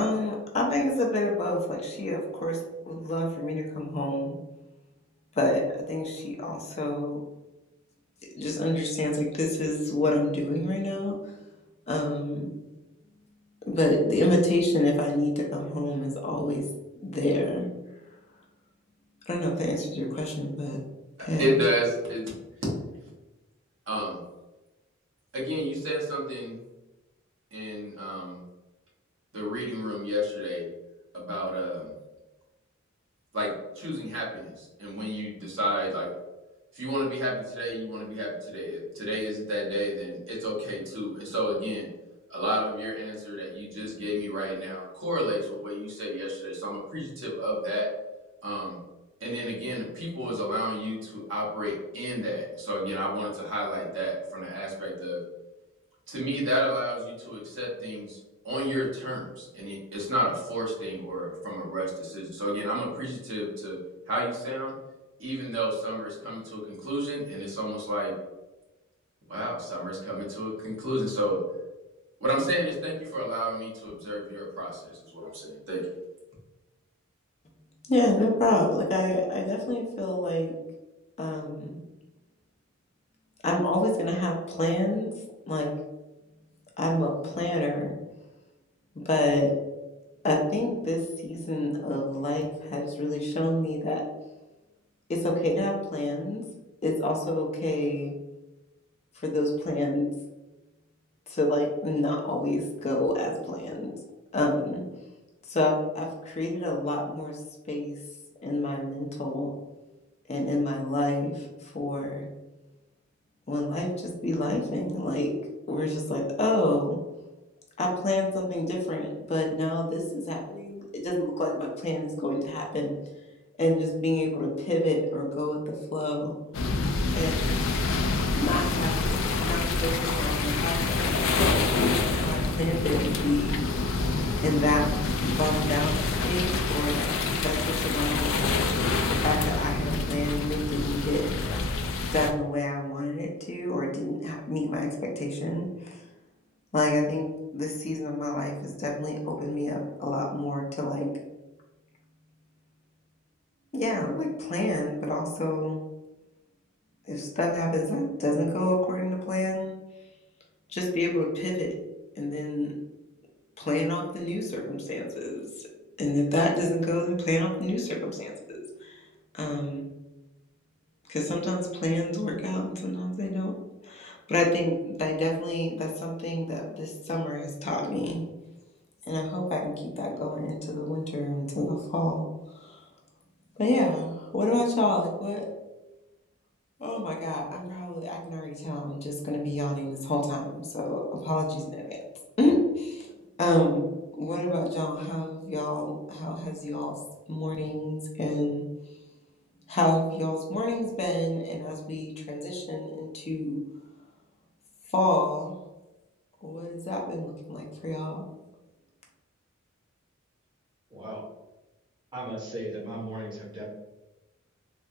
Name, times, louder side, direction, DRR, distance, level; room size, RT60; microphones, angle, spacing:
voice 1, 0.0-2.6 2.8-4.3 5.3-5.6 5.9-7.2 8.4-11.2 11.9-12.5 13.7-16.6 17.0-17.6 19.3-20.8 21.2-21.6 77.9-80.5 81.2-81.7 83.4-85.1 85.5-85.7 86.8-87.9 88.9-89.5 90.2-94.0 95.1-96.4 96.8-98.1 99.1-100.1 101.3-103.9 104.3-104.8 105.5-107.4 107.7-108.0 108.4-109.5 110.3-112.3 113.5-115.3 115.7-117.0 117.8-122.9 123.6-126.4 127.1-127.5 128.4-129.1 129.4-133.6 134.4-134.9 135.2-136.0 136.2-138.4 139.1-141.2 142.1-146.0 146.7-147.3 147.5-151.1 153.7-155.8 157.1-159.7 160.7-161.7 162.2-162.7 163.6-165.5 166.0-169.0 169.3-169.9 171.1-173.5 173.8-178.2 179.1-182.2 182.5-182.8 183.6-185.4 186.8-192.0 192.4-193.1 193.4-193.9 194.2-197.0 197.3-198.6 199.7-203.6 204.9-205.5 206.4-208.2, left 1 dB, 35° left, 0 dB, 0.5 m, -28 dB
voice 2, 21.2-22.3 23.9-24.2 25.3-26.6 27.5-28.4 29.3-30.7 31.1-31.9 33.3-36.1 36.7-41.9 42.3-47.9 48.4-48.8 49.2-55.2 56.1-58.2 58.4-63.8 64.1-64.7 65.2-68.1 69.3-71.4 72.2-75.9, equal, 75° right, -5 dB, 1.2 m, -31 dB
sound 1, 126.5-142.3, left 3 dB, 85° left, 0.4 m, -27 dB
voice 3, 210.9-211.2 212.1-213.7, right 1 dB, 25° right, -4 dB, 0.9 m, -36 dB
3.3 x 2.3 x 2.7 m, 1.0 s
head